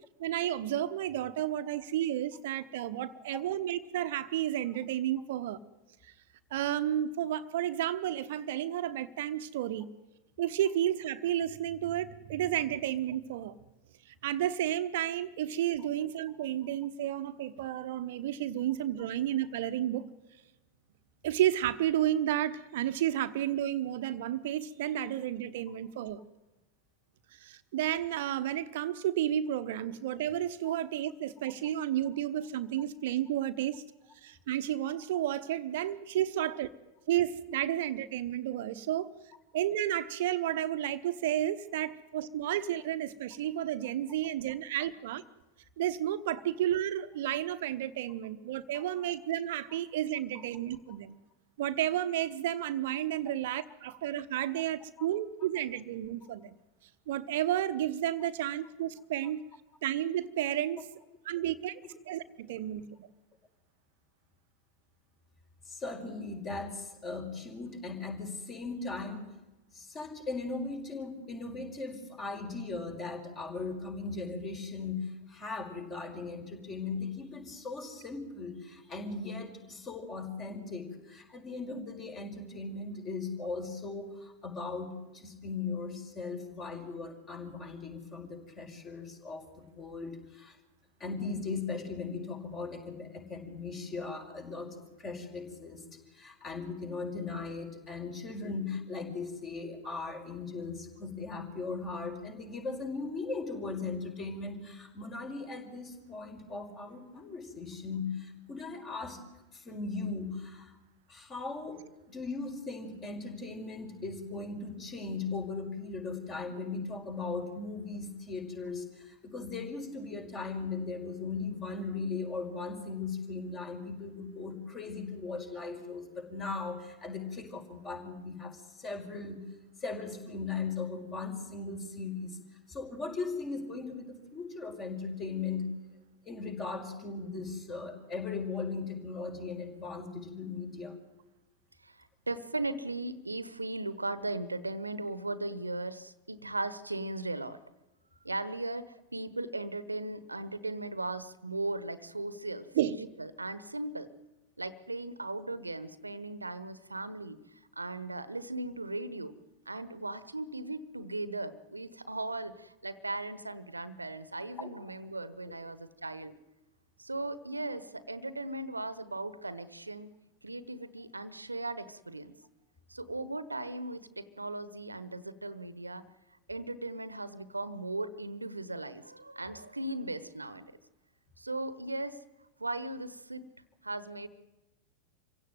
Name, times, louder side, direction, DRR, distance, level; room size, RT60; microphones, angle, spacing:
voice 1, 0.2-5.6 6.0-6.1 6.5-9.9 10.4-13.6 14.2-20.1 21.2-26.2 27.3-33.8 34.1-36.7 37.1-39.1 39.5-45.2 45.8-51.1 51.6-56.6 57.1-59.4 59.8-60.8 61.2-61.8 62.1-63.1 152.8-153.0, right 12 dB, 55° right, 11 dB, 0.9 m, -32 dB
voice 2, 65.7-69.3 69.7-90.6 91.0-95.8 96.1-109.2 109.5-110.8 111.1-129.4 129.8-132.3 132.7-135.7 136.3-140.9 164.6-164.7, left 4 dB, 25° left, 6 dB, 5.2 m, -38 dB
voice 3, 141.8-147.6 148.2-154.1 154.6-159.3 159.7-166.4 167.0-170.1 170.4-172.3 172.9-176.1 176.5-180.7 181.4-182.2 182.6-183.5 183.8-184.3, right 2 dB, 80° right, 16 dB, 1.1 m, -37 dB
26.0 x 16.5 x 9.3 m, 1.1 s
figure-of-eight pair, 90°, 0 cm